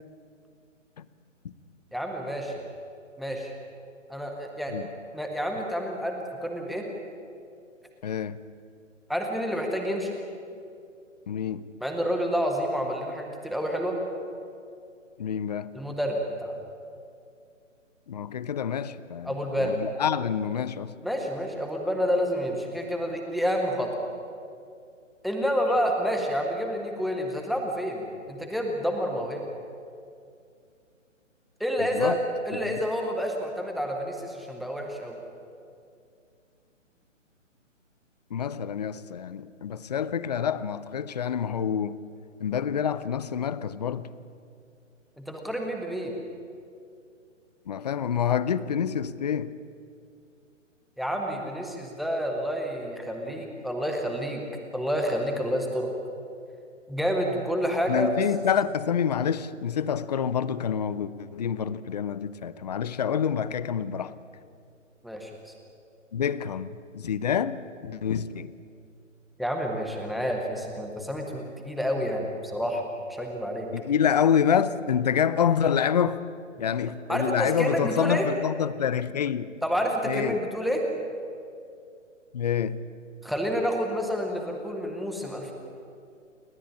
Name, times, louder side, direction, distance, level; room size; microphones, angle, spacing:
voice 1, 1.9-2.6 3.2-3.5 4.1-4.7 5.1-6.8 9.1-10.2 11.8-14.0 15.7-16.5 19.2-19.8 21.0-23.9 25.2-29.4 31.6-32.2 32.5-35.2 45.2-46.1 51.0-54.4 54.7-55.9 56.9-58.1 65.0-65.5 69.4-72.8 73.1-73.7 76.9-78.3 79.6-80.8 83.2-85.5, equal, ahead, 0.7 m, -29 dB
voice 2, 8.0-8.4 11.3-11.6 15.2-15.7 18.1-19.3 19.6-20.9 31.9-32.2 32.6-32.8 38.3-42.0 42.4-44.1 47.7-49.6 57.9-64.1 66.1-68.5 73.7-76.2 76.6-79.5 80.1-80.4 82.3-82.8, left 8 dB, 35° left, 0.6 m, -27 dB
29.0 x 10.0 x 9.8 m
hypercardioid pair, 155°, 38 cm